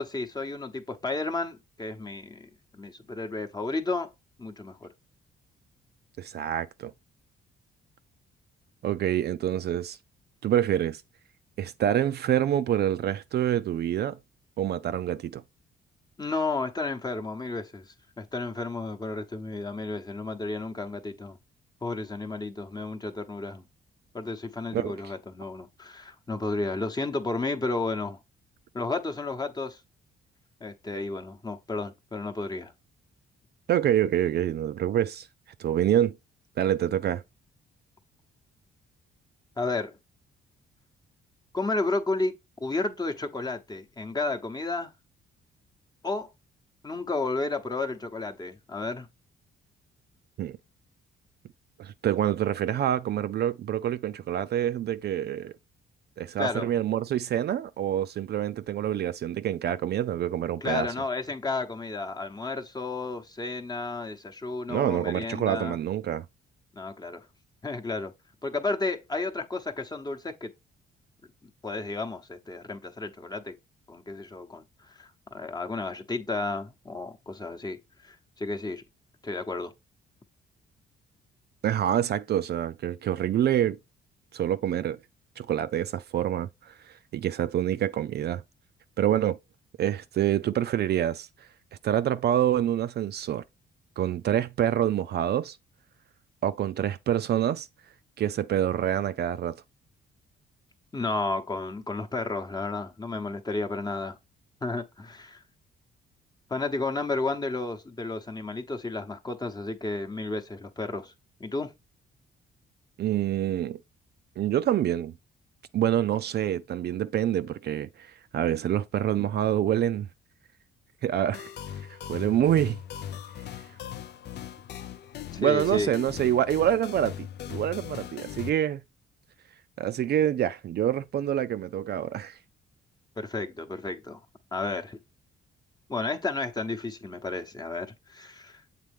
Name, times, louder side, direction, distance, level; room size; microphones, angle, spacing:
voice 1, 0.0-4.1 4.4-4.9 16.2-21.4 21.8-23.6 24.1-28.2 28.7-29.8 30.6-32.7 39.6-39.9 41.5-44.9 46.0-46.3 46.8-49.1 56.4-56.7 60.6-65.8 66.7-67.3 67.6-68.1 68.4-70.5 71.4-73.6 73.9-74.6 75.0-77.8 78.0-78.8 79.2-79.7 100.9-104.2 104.6-105.4 106.5-111.1 111.4-111.7 125.3-125.9 133.2-134.2 134.5-135.0 135.9-138.6, left 3 dB, 20° left, 0.9 m, -32 dB
voice 2, 6.2-6.9 8.8-10.0 10.4-11.0 11.6-14.2 14.6-15.4 24.7-24.9 33.7-35.3 35.6-36.2 36.6-37.2 50.4-50.6 51.8-55.5 56.2-60.9 64.7-66.2 81.6-83.8 84.3-85.0 85.4-88.4 89.0-89.4 89.8-91.3 91.8-93.4 94.0-95.6 96.4-97.7 98.2-99.6 113.0-113.8 114.4-115.1 115.7-120.1 121.0-121.5 121.9-122.8 125.4-128.8 129.8-132.4, right 11 dB, 55° right, 0.4 m, -26 dB
sound 1, 121.3-128.5, left 10 dB, 60° left, 0.4 m, -39 dB
7.6 x 3.6 x 3.5 m
cardioid pair, 90°, 20 cm